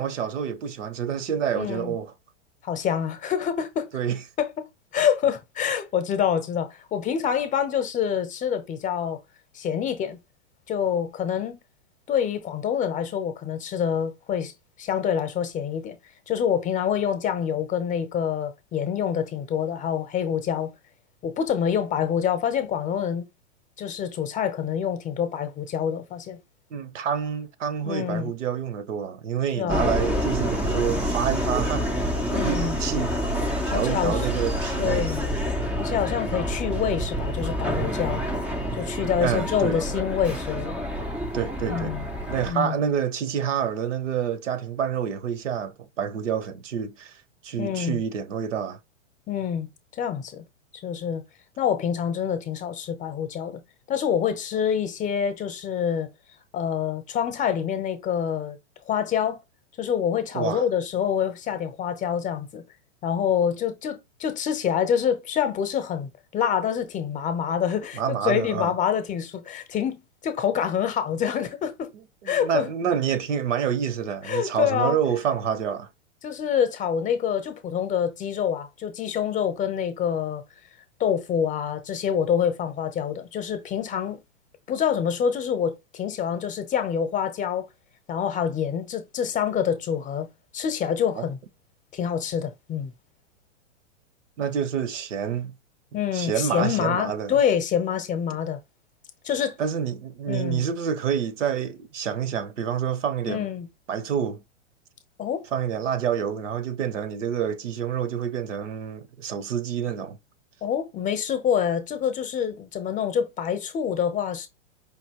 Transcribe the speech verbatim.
我小时候也不喜欢吃，但是现在我觉得嗯，哦，好香啊！对，我知道，我知道。我平常一般就是吃的比较咸一点，就可能对于广东人来说，我可能吃的会相对来说咸一点。就是我平常会用酱油跟那个盐用的挺多的，还有黑胡椒。我不怎么用白胡椒，发现广东人就是煮菜可能用挺多白胡椒的，我发现。嗯，汤汤会白胡嗯，椒用的多了，因为拿是啊，来就是怎么说发一发汗，嗯，去调一调那好像个体内。对，而且好像可以去味是吧？就是白胡椒，就去掉一些嗯，肉的对腥味之类的。对对对，嗯那哈嗯那个齐齐哈尔的那个家庭拌肉也会下白胡椒粉去去去一嗯点味道啊。嗯，这样子就是，那我平常真的挺少吃白胡椒的，但是我会吃一些就是呃川菜里面那个花椒，就是我会炒肉哇，的时候我会下点花椒这样子，然后就就就吃起来就是虽然不是很辣，但是挺麻麻的，麻就嘴里麻麻的啊，麻的，挺舒，挺就口感很好这样。那那你也挺蛮有意思的，你炒什么对啊，肉放花椒啊？就是炒那个就普通的鸡肉啊，就鸡胸肉跟那个豆腐啊，这些我都会放花椒的。就是平常不知道怎么说，就是我挺喜欢，就是酱油、花椒，然后还有盐这这三个的组合，吃起来就哦，很挺好吃的。嗯那就是咸嗯，咸麻咸麻咸麻，的。对，咸麻咸麻的，就是但是你你你是嗯不是可以再想一想，比方说放一点嗯白醋，哦。放一点辣椒油，然后就变成你这个鸡胸肉就会变成手撕鸡那种。哦，没试过哎，这个就是怎么弄？就白醋的话是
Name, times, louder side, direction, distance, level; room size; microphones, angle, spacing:
voice 1, 0.0-2.1 3.9-4.2 26.7-32.0 32.3-33.2 33.7-35.1 39.2-39.8 41.3-42.0 42.3-47.2 47.4-48.8 60.3-60.6 68.0-68.7 71.9-75.9 91.2-91.3 94.4-95.5 96.1-97.3 99.6-103.5 103.9-104.4 105.5-110.2, right 8 dB, 75° right, 1.0 m, -28 dB
voice 2, 1.5-1.9 2.6-3.9 4.4-4.5 4.9-9.2 9.5-10.2 10.7-11.6 12.1-14.5 14.8-16.0 16.3-20.7 21.2-23.3 23.8-26.4 27.8-28.3 29.6-29.9 32.3-32.8 33.7-34.2 34.8-35.2 35.8-38.2 38.7-40.9 41.7-42.0 42.5-42.8 47.6-48.0 49.3-49.7 50.0-50.4 50.8-51.2 51.6-53.6 53.9-56.1 56.5-58.6 58.9-59.4 59.8-62.6 63.0-71.9 72.3-72.7 74.2-75.0 76.2-80.4 81.0-84.2 84.7-87.7 88.1-90.3 90.5-91.4 91.9-92.9 95.9-98.6 99.2-99.6 100.3-100.6 103.3-103.7 105.2-105.4 110.6-114.5, left 8 dB, 20° left, 0.8 m, -26 dB
Subway metro underground, 29.7-42.5, equal, 5° right, 0.5 m, -27 dB
5.1 x 2.9 x 2.9 m
hypercardioid pair, 125°, 37 cm